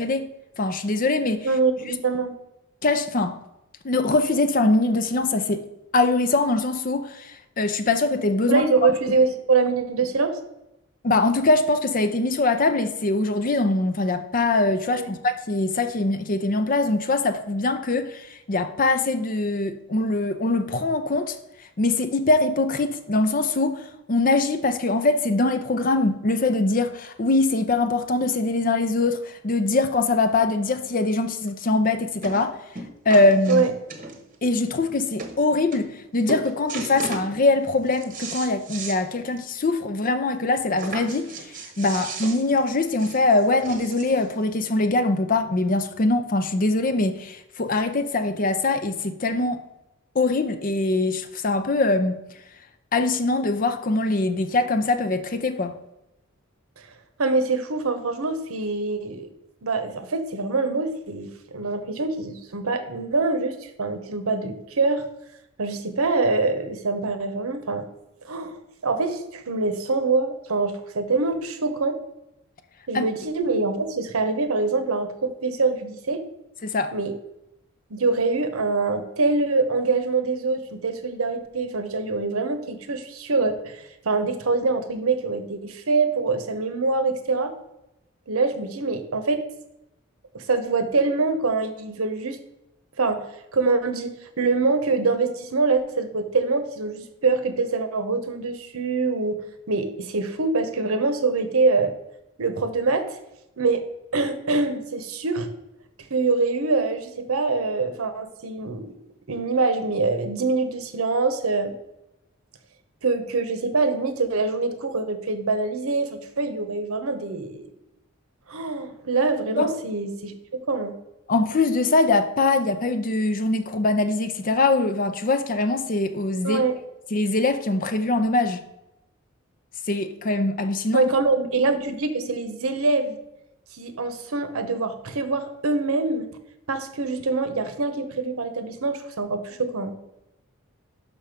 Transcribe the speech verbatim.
aider. Enfin, je suis désolée, mais Oui, juste justement. cache, enfin, ne refuser de faire une minute de silence, ça c'est ahurissant dans le sens où euh, je suis pas sûre que tu aies Ah, besoin de... ils ont refusé aussi pour la minute de silence? Bah, en tout cas, je pense que ça a été mis sur la table et c'est aujourd'hui, dans mon- enfin, il y a pas, euh, tu vois, je pense pas qu'il y ait ça qui, est mis- qui a été mis en place. Donc, tu vois, ça prouve bien que il y a pas assez de, on le, on le prend en compte, mais c'est hyper hypocrite dans le sens où on agit parce que, en fait, c'est dans les programmes le fait de dire oui, c'est hyper important de s'aider les uns les autres, de dire quand ça va pas, de dire s'il y a des gens qui, qui embêtent, et cetera. Euh, Ouais. et je trouve que c'est horrible de dire que quand tu es face à un réel problème, que quand il y a, il y a quelqu'un qui souffre vraiment et que là c'est la vraie vie, bah on ignore juste et on fait euh, ouais non désolé euh, pour des questions légales on peut pas. Mais bien sûr que non. Enfin je suis désolée mais faut arrêter de s'arrêter à ça et c'est tellement horrible et je trouve ça un peu euh, hallucinant de voir comment les des cas comme ça peuvent être traités quoi. Ah, mais c'est fou, enfin, franchement, c'est. Bah, en fait, c'est vraiment le mot, c'est. On a l'impression qu'ils ne sont pas humains, juste, enfin, qu'ils n'ont pas de cœur. Enfin, je sais pas, euh, ça me paraît vraiment. Enfin, en fait, tu me laisses sans voix. Enfin, je trouve ça tellement choquant. Je me Ah, dis, mais en fait, ce serait arrivé, par exemple, à un professeur du lycée, c'est ça. mais il y aurait eu un tel engagement des autres, une telle solidarité, enfin je veux dire, il y aurait vraiment quelque chose, je suis sûre, euh, enfin d'extraordinaire entre guillemets qui aurait été fait pour euh, sa mémoire, et cetera. Là, je me dis, mais en fait, ça se voit tellement quand ils veulent juste, enfin, comment on dit, le manque d'investissement, là, ça se voit tellement qu'ils ont juste peur que peut-être ça leur retombe dessus, ou... mais c'est fou parce que vraiment, ça aurait été euh, le prof de maths, mais c'est sûr qu'il y aurait eu, euh, je sais pas, euh, enfin, c'est une, une image, mais euh, dix minutes de silence, euh, que, que, je sais pas, à la limite, la journée de cours aurait pu être banalisée, enfin, tu vois, il y aurait eu vraiment des... Là, vraiment, c'est c'est choquant, hein. En plus de ça, il n'y a pas, il y a pas eu de journée de cours banalisée, et cetera. Où- Enfin, tu vois, c'est carrément, c'est aux élèves, Ouais. c'est les élèves qui ont prévu un hommage. C'est quand même Ouais, hallucinant. quand même. Et là où tu dis que c'est les élèves qui en sont à devoir prévoir eux-mêmes parce que justement, il n'y a rien qui est prévu par l'établissement, je trouve ça encore plus choquant.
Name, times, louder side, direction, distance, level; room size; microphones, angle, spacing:
voice 1, 0.0-1.5 2.8-3.4 3.8-5.6 5.9-8.6 11.0-21.4 21.8-32.6 33.1-33.7 34.4-41.3 41.8-49.6 50.1-52.2 52.9-55.7 72.9-73.0 76.6-76.9 119.6-119.7 121.3-126.6 127.1-128.6 129.9-131.1, left 2 dB, 40° left, 0.5 m, -22 dB
voice 2, 1.4-2.3 8.5-10.4 14.9-15.1 33.5-33.7 56.8-56.9 57.2-59.3 59.6-65.1 65.6-67.9 68.2-72.0 72.9-76.2 76.9-77.1 77.9-87.5 88.3-89.4 90.3-92.4 93.0-101.9 102.4-103.2 103.6-105.5 106.1-108.9 109.3-111.7 113.0-117.7 118.5-120.9 126.4-126.7 130.9-133.2 133.7-136.3 136.7-139.9, right 3 dB, 85° right, 0.9 m, -24 dB
sound 1, 31.5-31.6 32.2-32.5 32.7-34.4 34.9-35.0 35.2-35.4 35.7-36.0 36.3-37.3 37.7-39.0 39.4-39.5 39.8-39.9 40.8-44.2 45.1-45.2, right 3 dB, 40° right, 0.9 m, -35 dB
6.0 x 5.6 x 5.0 m
head